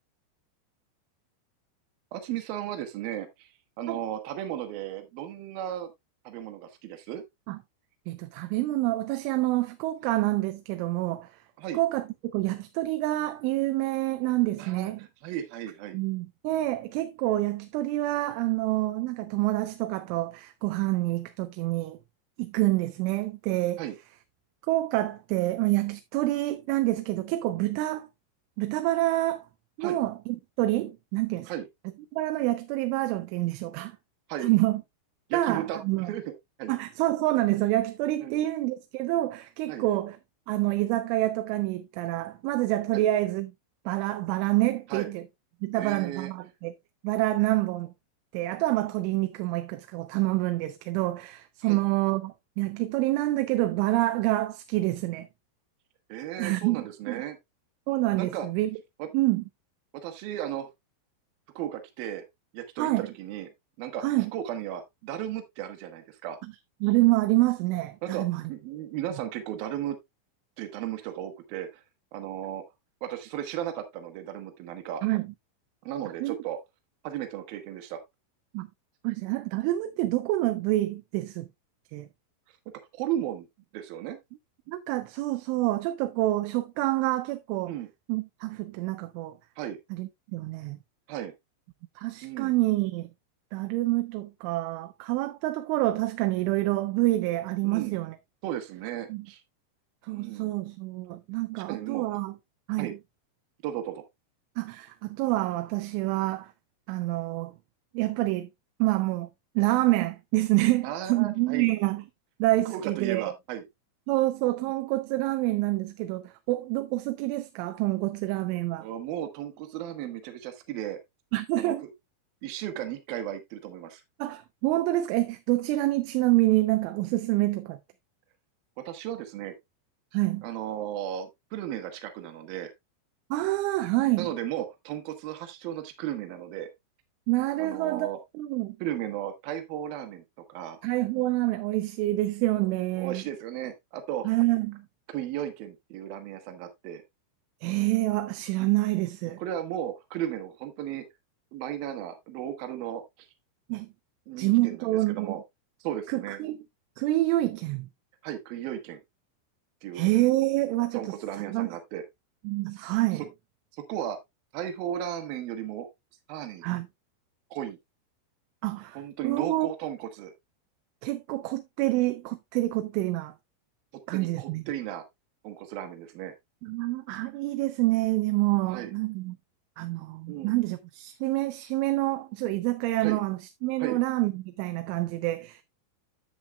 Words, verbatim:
あつみさんはですね、あはい。の、食べ物でどんな食べ物が好きです？あ、えっと、食べ物、私、あの、福岡なんですけども、はい。福岡って結構焼き鳥が有名なんですあ、ね。はいはいはい。うん、で、結構焼き鳥は、あの、なんか友達とかとご飯に行くときに行くんですね。で、はい。福岡ってまあ焼き鳥なんですけど、結構豚、豚バラはい。の焼き鳥、なんていうんですか、はい。豚バラの焼き鳥バージョンっていうんでしょうか。はい。あの、が、あ焼き豚。の、はい。あ、そう、そうなんですよ。焼き鳥って言うんですけど、はい。結構、あの、居酒屋とかに行ったら、まずじゃあとはい。りあえず、バラ、バラねってはい。言って、豚バラのバラえって、バラ何本って、あとはまあ鶏肉もいくつかを頼むんですけど、そー、はい。の、焼き鳥なんだけど、バラが好きですね。えー、そうなんですね。そうなんです。なんか、び、わ、うん。私、あの、福岡来て焼き鳥行ったはい。時に、なんかはい。福岡にはダルムってあるじゃないですか。だるまありますね。なんか、だるまありみ皆さん結構ダルムって頼む人が多くて、あの、私それ知らなかったので、ダルムって何か。はい。なので、ちょっと初めての経験でした。あ、そうですね。ダルムってどこの部位ですっけ？なんか、ホルモンですよね。なんか、そうそう、ちょっとこう、食感が結構、うん。うんタフってなんかこはい。う、ありますよね。はい。う確かん。に、ダルムとか、変わったところ、確かにいろいろ部位でありうん。ますよね。そうですね。うんそうそうん。うそう。なんか、あ確かにもとは、はう、はい。い。どうぞどうぞ。あ、あとは私は、あの、やっぱり、まあもう、ラーメンですね。ラああ、ーはい。メンが大好福岡きで、といえば、はい。そうそう、豚骨ラーメンなんですけど、お、ど、お好きですか豚骨ラーメンは？もう、豚骨ラーメンめちゃくちゃ好きで、もう僕、一週間に一回は行ってると思います。あ、本当ですか？え、どちらにちなみになんかおすすめとかって？私はですね、はい。あのー久留米が近くなので、ああ、はい。なのでもう、豚骨発祥の地久留米なので、なあるほど。のー久留米の大砲ラーメンとか、大砲ラーメン美味しいですよね。美味しいですよね。あと、はい。食いよい軒っていうラーメン屋さんがあって、ええー、知らないです。これはもう久留米の本当にマイナーなローカルのね、地人気店なんですけど元のも、そうですね。く、くい、くいよい県。はい、食いよい軒っていうへえ、はちょっと豚骨ラーメン屋さんがあ探す。って、そ、はい。そこは大砲ラーメンよりもさらにはい。濃い、あ、本当に濃厚もう豚骨、結構こってり、こってりこってりなこってりこっ感じですね。てりな豚骨ラーメンですね。ああ、いいですね。でも、はい。なんかもう、あの、うん。なんでしょう、締め、締めの、ちょっと居酒屋の、はい。あの、締めはい。のラーメンみたいな感じで、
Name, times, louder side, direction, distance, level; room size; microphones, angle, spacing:
voice 1, 2.1-3.5 3.8-5.9 6.2-7.2 11.6-11.8 14.6-16.0 23.8-24.0 29.8-30.0 31.5-31.7 34.3-34.5 35.3-35.8 36.1-36.3 36.6-36.7 38.2-38.4 39.7-39.9 42.9-43.1 44.9-45.1 45.7-46.3 51.6-51.8 56.1-57.4 58.2-58.5 59.0-59.1 59.9-60.7 61.6-62.2 62.5-63.5 63.8-64.0 64.3-66.4 68.0-70.0 70.6-71.8 72.1-72.6 73.0-75.0 75.8-76.6 77.0-78.0 82.9-83.5 83.7-84.2 87.7-87.9 89.6-89.8 91.1-91.3 92.2-92.5 97.6-98.0 98.4-99.4 100.1-100.5 101.5-102.0 102.8-102.9 103.6-104.0 110.8-111.7 112.7-113.6 114.6-114.7 118.5-121.0 121.6-121.9 122.4-124.0 128.9-129.5 130.4-132.7 134.2-136.7 137.6-138.2 138.8-140.2 140.5-140.8 143.0-144.4 145.1-147.0 149.4-151.0 151.5-153.3 154.3-155.4 155.8-156.4 158.2-159.0 159.8-160.1 160.9-162.0 163.7-164.2 164.5-165.9 166.3-166.7 167.5-167.8 168.9-170.3 174.1-175.0 175.4-176.3 178.7-178.9 180.3-180.5 183.0-183.2 183.8-184.0, right 11 dB, 65° right, 2.6 m, -35 dB
voice 2, 8.1-11.3 11.7-15.0 15.9-22.0 22.4-23.8 24.7-28.1 28.6-29.4 29.8-31.5 32.1-34.0 34.4-34.8 35.3-36.1 36.7-40.2 40.5-43.5 43.9-45.3 45.6-46.7 47.0-47.9 48.3-55.3 56.4-57.2 57.9-58.7 59.1-59.4 62.8-63.1 64.0-64.3 66.8-68.4 75.0-75.3 76.2-76.4 78.5-78.7 79.0-81.5 81.9-82.1 84.7-87.8 88.1-89.3 89.9-90.8 92.0-93.1 93.5-98.2 99.1-99.3 100.0-102.4 102.7-102.9 104.6-106.5 106.9-107.5 107.9-108.5 108.8-109.3 109.6-112.0 112.4-113.2 114.1-118.9 121.3-121.8 124.2-127.8 130.1-130.4 133.3-134.3 137.3-138.1 138.3-138.8 140.8-143.2 144.3-144.9 147.6-149.4 153.7-153.9 154.4-155.4 156.1-156.6 157.0-157.9 159.9-161.7 162.4-163.3 166.6-166.9 168.6-169.7 171.0-173.3 174.1-174.6 176.6-179.4 179.8-185.6, right 18 dB, 85° right, 3.1 m, -27 dB
10.5 x 7.9 x 2.3 m
omnidirectional pair, 5.5 m